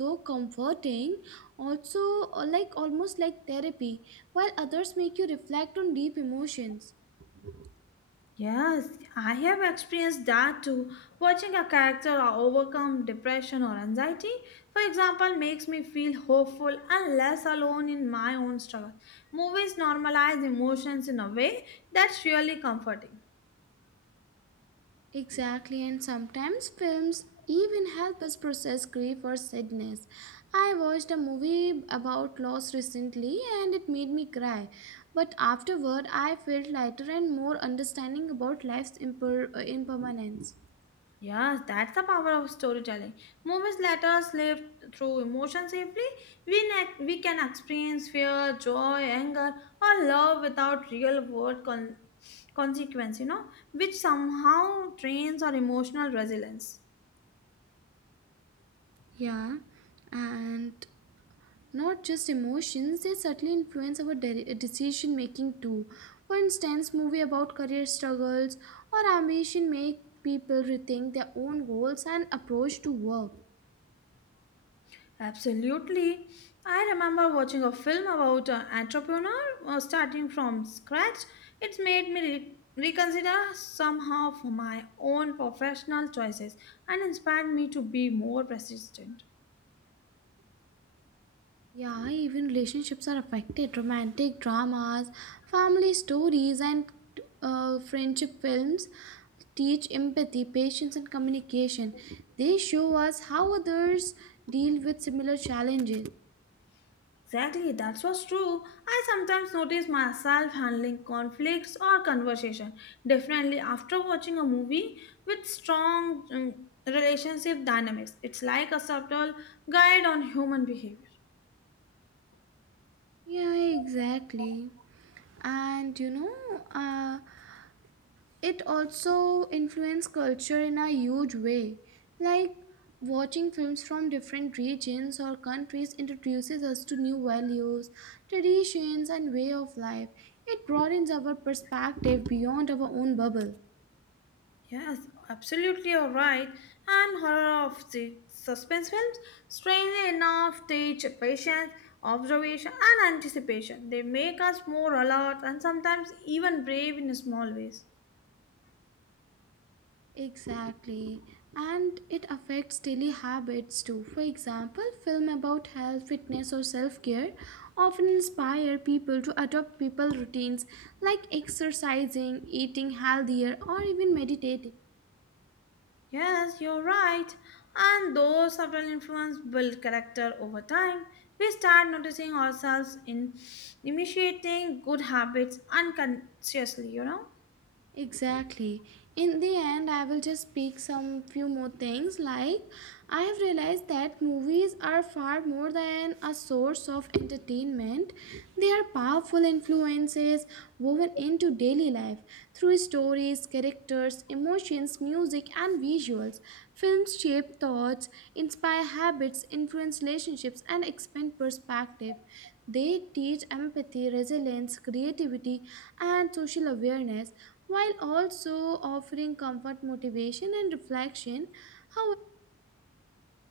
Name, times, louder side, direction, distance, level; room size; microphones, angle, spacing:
voice 1, 0.0-6.8 7.4-7.7 25.1-27.2 27.5-40.5 59.2-59.6 60.1-60.7 61.7-70.0 70.2-73.3 91.7-96.9 97.2-99.2 99.6-106.1 123.3-124.7 125.4-127.7 128.4-131.8 132.2-132.5 133.0-140.1 140.5-143.5 160.2-161.2 161.5-174.7 187.9-222.1, right 6 dB, 80° right, 0.4 m, -30 dB
voice 2, 8.4-23.2 41.2-52.0 52.3-56.7 75.2-82.5 82.8-89.2 107.3-121.0 123.7-123.8 144.7-157.8 176.1-181.1 181.4-187.3, left 7 dB, 55° left, 0.3 m, -28 dB
15.0 x 11.0 x 2.6 m
head